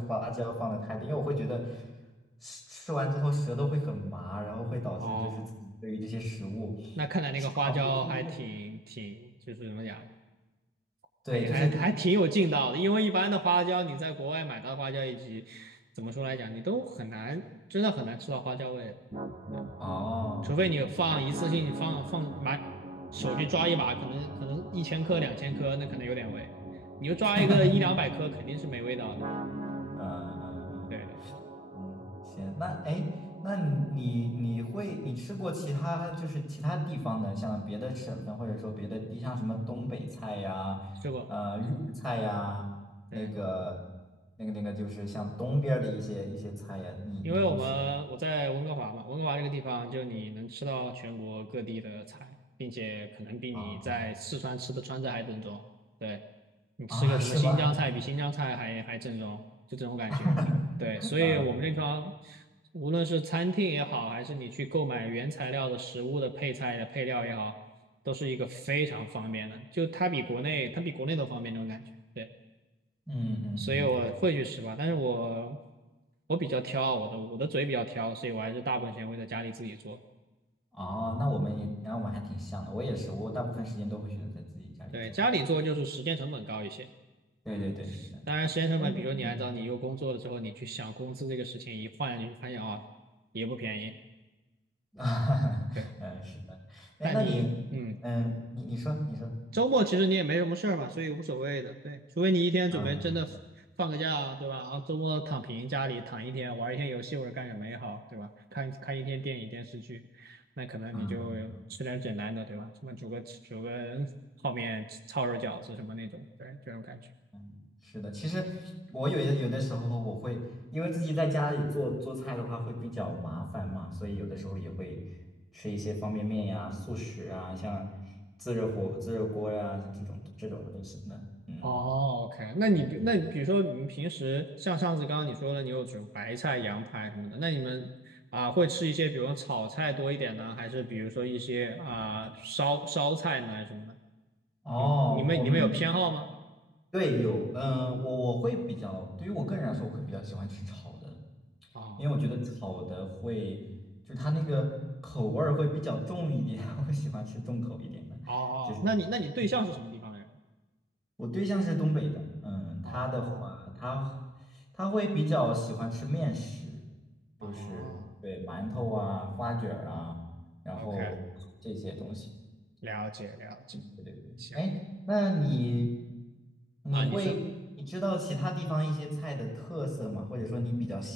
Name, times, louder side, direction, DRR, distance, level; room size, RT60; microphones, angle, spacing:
voice 1, 0.0-1.8 2.4-7.0 7.6-7.7 8.0-8.3 11.2-11.7 19.8-20.9 27.4-27.7 29.9-30.9 31.2-31.3 31.7-32.0 32.4-33.0 33.4-40.8 41.3-41.7 42.0-42.7 43.1-43.8 44.4-47.6 53.5-54.0 56.9-57.7 60.1-60.6 61.0-61.4 73.1-73.9 80.7-85.2 87.4-88.2 88.8-89.3 94.9-96.4 96.7-97.5 98.0-99.3 102.7-103.0 110.9-111.3 117.3-117.5 117.9-118.6 118.9-120.4 120.7-125.0 125.5-127.8 128.4-131.2 131.5-131.7 132.7-133.0 144.6-145.7 146.9-151.1 152.0-153.6 154.1-154.7 155.0-158.2 158.7-158.8 161.2-164.1 164.8-166.8 167.4-167.9 168.2-170.2 170.6-171.2 171.6-172.3 173.7-174.7 175.1-175.9 176.8-177.4 177.8-181.1, equal, ahead, -2 dB, 6.2 m, -32 dB
voice 2, 5.0-5.4 7.0-10.1 11.3-17.4 17.7-19.0 19.5-19.6 20.4-22.6 23.1-26.5 27.0-29.3 30.9-31.4 41.0-41.3 43.1-43.3 47.2-55.6 56.0-56.2 56.8-59.4 59.7-60.3 60.8-62.4 62.7-67.5 68.0-71.9 72.2-72.3 73.6-75.6 76.3-80.0 84.9-86.9 88.0-92.8 93.3-93.9 95.8-95.9 97.0-97.4 97.7-98.0 99.5-103.3 103.8-114.1 114.4-117.0 131.6-144.0 144.8-146.3 151.7-152.0 158.3-160.3 162.8-163.5 167.4-168.1 170.7-171.1 172.8-173.8 174.4-174.6 176.9-177.4, right 2 dB, 55° right, 7 dB, 1.1 m, -32 dB
sound 1, 19.1-35.1, right 1 dB, 40° right, 1.6 m, -40 dB
25.0 x 18.0 x 8.1 m, 1.1 s
head